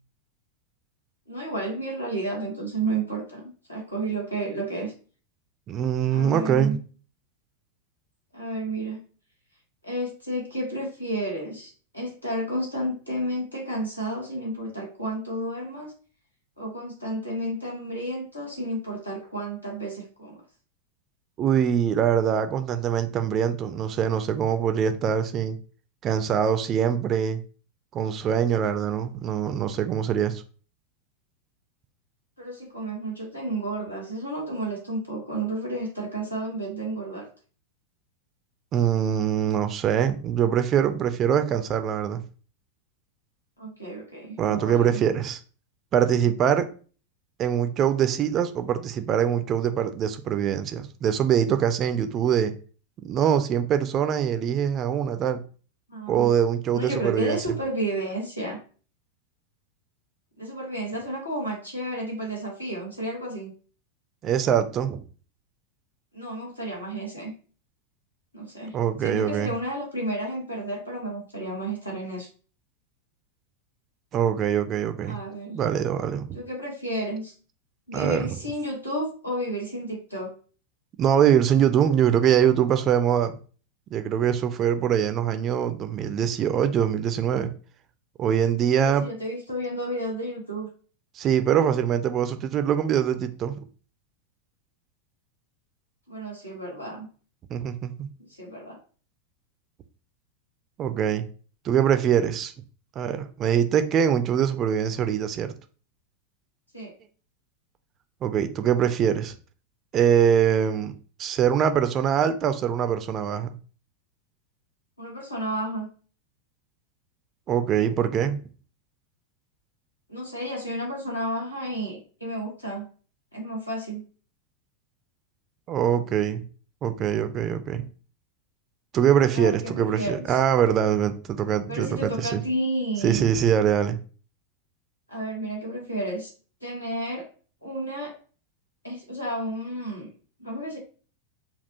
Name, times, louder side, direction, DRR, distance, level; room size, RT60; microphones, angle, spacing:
voice 1, 1.3-4.9 6.1-6.8 8.3-9.0 9.8-15.9 16.6-20.4 32.4-37.3 43.6-45.0 55.9-56.3 56.7-58.6 60.4-63.5 66.1-67.3 68.3-72.3 75.1-75.6 76.3-77.3 77.9-80.3 88.7-90.7 96.1-97.1 98.4-98.8 106.7-106.9 115.0-115.9 120.1-122.9 123.3-124.0 129.3-130.4 131.7-133.2 135.1-136.3 136.6-137.2 137.6-138.1 138.8-140.1 140.4-140.8, right 1 dB, 85° left, -2 dB, 1.3 m, -31 dB
voice 2, 5.7-6.8 21.4-25.6 26.0-27.4 27.9-30.4 38.7-42.2 44.4-45.4 45.9-46.7 47.4-52.5 53.0-55.4 56.1-57.4 64.2-65.0 68.7-69.5 74.1-75.2 75.5-76.4 77.9-78.4 81.0-83.4 83.9-87.5 88.2-89.0 91.2-93.6 97.5-98.1 100.8-101.2 101.6-102.5 103.0-105.5 108.2-109.3 109.9-110.9 111.2-113.5 117.5-118.4 125.7-126.4 126.8-127.8 128.9-132.4 133.0-134.0, right 9 dB, 30° right, 9 dB, 0.4 m, -23 dB
5.3 x 2.3 x 2.8 m, 0.39 s
figure-of-eight pair, 90°, 0 cm